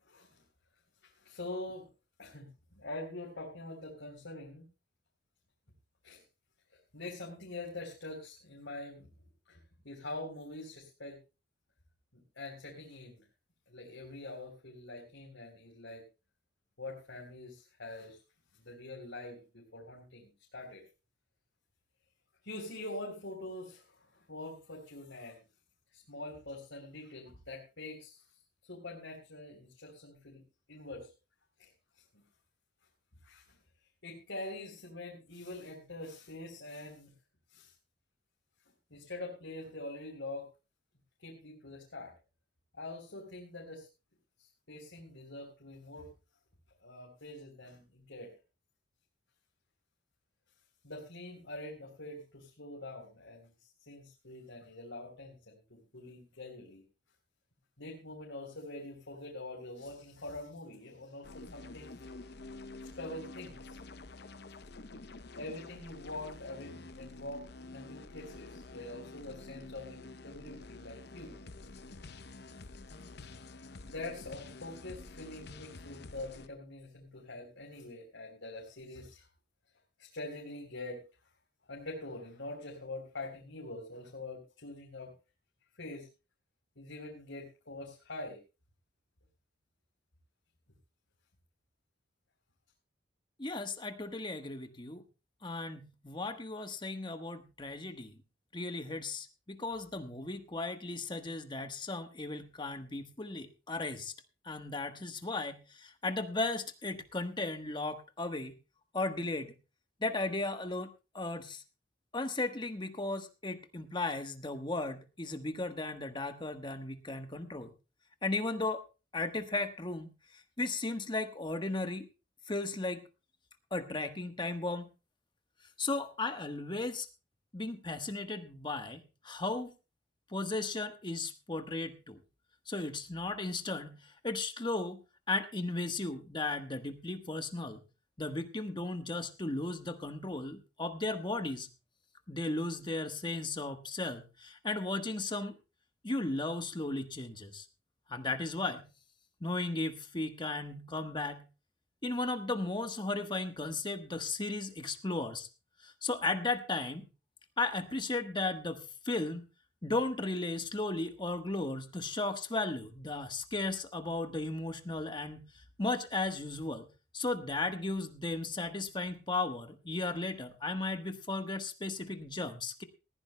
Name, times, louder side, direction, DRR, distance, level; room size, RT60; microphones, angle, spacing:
voice 1, 0.1-0.4 1.0-1.9 2.2-2.5 2.7-4.6 6.0-6.2 6.9-9.1 9.5-9.6 9.8-11.2 12.1-13.3 13.7-16.1 16.8-18.2 18.6-20.8 22.4-25.4 25.9-28.2 28.7-30.4 30.7-31.1 31.6-31.7 33.2-33.6 34.0-37.1 37.5-37.7 38.9-40.5 41.2-42.1 42.7-43.9 44.4-46.1 46.8-48.3 50.8-53.5 53.9-56.8 57.8-62.0 62.8-63.8 64.4-64.5 65.4-71.4 73.8-79.3 80.0-81.0 81.7-85.1 85.8-86.1 86.8-88.4, left 2 dB, 75° left, -1 dB, 3.5 m, -44 dB
sound 1, 61.2-76.5, left 3 dB, 55° left, 0.7 m, -49 dB
voice 2, 93.4-95.0 95.4-98.2 98.5-104.1 104.4-108.5 108.9-109.5 110.0-111.6 112.1-117.7 118.2-118.8 119.1-122.1 122.5-123.0 123.7-124.9 125.8-127.1 127.5-129.7 130.3-132.2 132.7-135.0 135.3-137.8 138.2-141.7 142.3-145.6 146.0-147.6 148.1-148.8 149.4-151.4 152.0-155.5 155.8-157.1 157.6-159.5 159.8-165.4 165.8-166.9 167.1-172.8, left 2 dB, 25° left, 8 dB, 1.2 m, -35 dB
19.5 x 15.0 x 2.2 m, 0.30 s
head